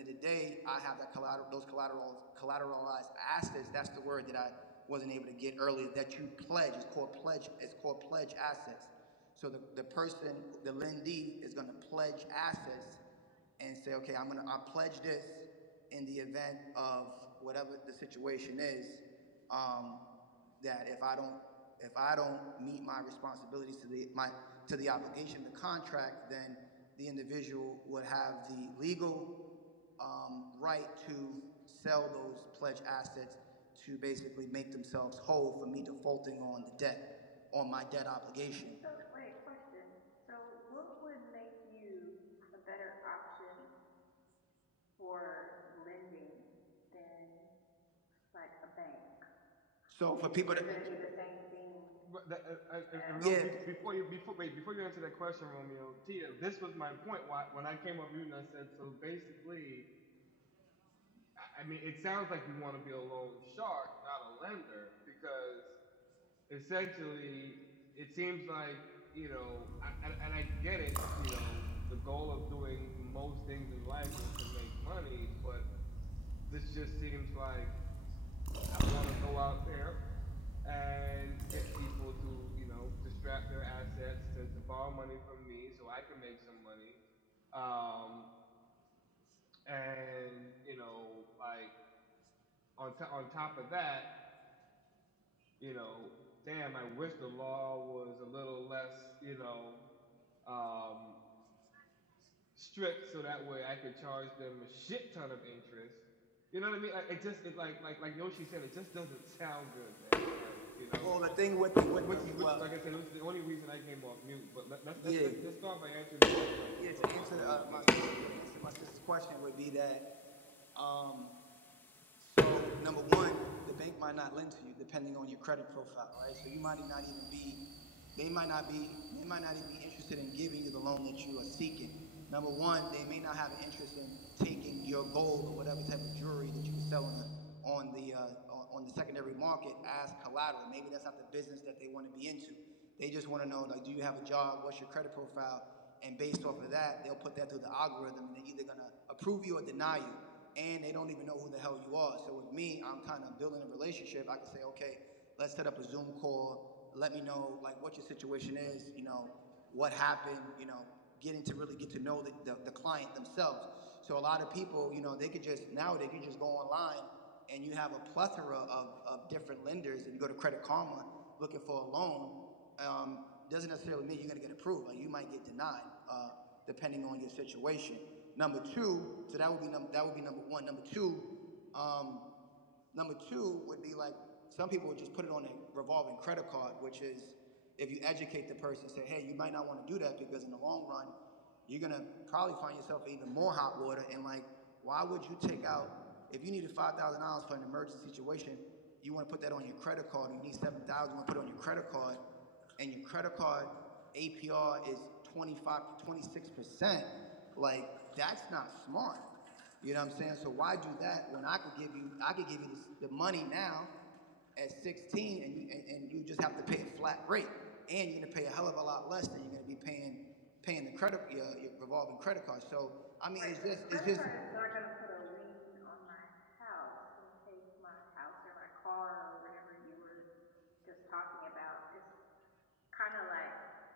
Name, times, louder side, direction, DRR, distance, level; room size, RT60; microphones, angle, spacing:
voice 1, 0.0-4.5 4.9-8.8 9.4-12.8 13.6-15.2 15.9-17.1 17.4-18.9 19.5-20.0 20.6-21.4 21.8-24.3 24.7-26.6 27.0-29.3 30.0-31.4 31.8-33.3 33.8-37.0 37.5-38.8 49.9-50.6 53.2-53.5 111.0-112.6 115.0-115.3 116.8-120.0 120.8-121.3 122.4-127.6 128.2-131.9 132.3-137.2 137.6-141.0 141.3-142.6 143.0-145.6 146.0-148.9 149.2-150.2 150.6-155.0 155.4-156.6 156.9-159.3 159.7-160.9 161.2-163.6 164.0-167.1 167.5-171.0 171.4-172.3 172.8-176.3 176.8-178.0 178.4-181.2 181.7-182.2 182.9-184.2 184.6-187.2 187.8-191.1 191.7-194.4 194.8-195.9 196.3-198.6 199.0-202.2 202.8-203.7 204.1-207.0 207.5-207.8 208.1-209.2 209.6-213.9 214.6-217.5 217.9-220.2 220.6-222.9 223.2-224.2, right 4 dB, 80° right, 10 dB, 1.0 m, -39 dB
voice 2, 38.8-40.0 40.3-43.7 45.0-46.5 46.9-47.5 48.3-49.3 49.8-52.0 52.9-53.3 223.3-226.3 226.6-230.2 230.8-232.0 232.9-233.5, left 3 dB, 45° left, 2 dB, 2.5 m, -47 dB
voice 3, 52.0-59.8 61.1-65.6 66.5-67.6 67.9-68.8 69.1-75.7 76.5-77.7 78.7-80.0 80.6-87.0 87.5-88.3 89.7-91.7 92.8-94.1 95.6-96.2 96.4-99.8 100.4-101.2 102.6-106.0 106.5-111.2 111.8-118.2, right 2 dB, 15° right, 8 dB, 0.8 m, -46 dB
Throwing Stones to Lake, 69.1-85.0, right 1 dB, 60° right, 5.0 m, -42 dB
sound 1, 108.3-123.9, left 1 dB, 10° left, 1.1 m, -38 dB
sound 2, 126.1-137.2, equal, 45° right, 4.7 m, -48 dB
26.0 x 19.0 x 7.4 m, 2.2 s
head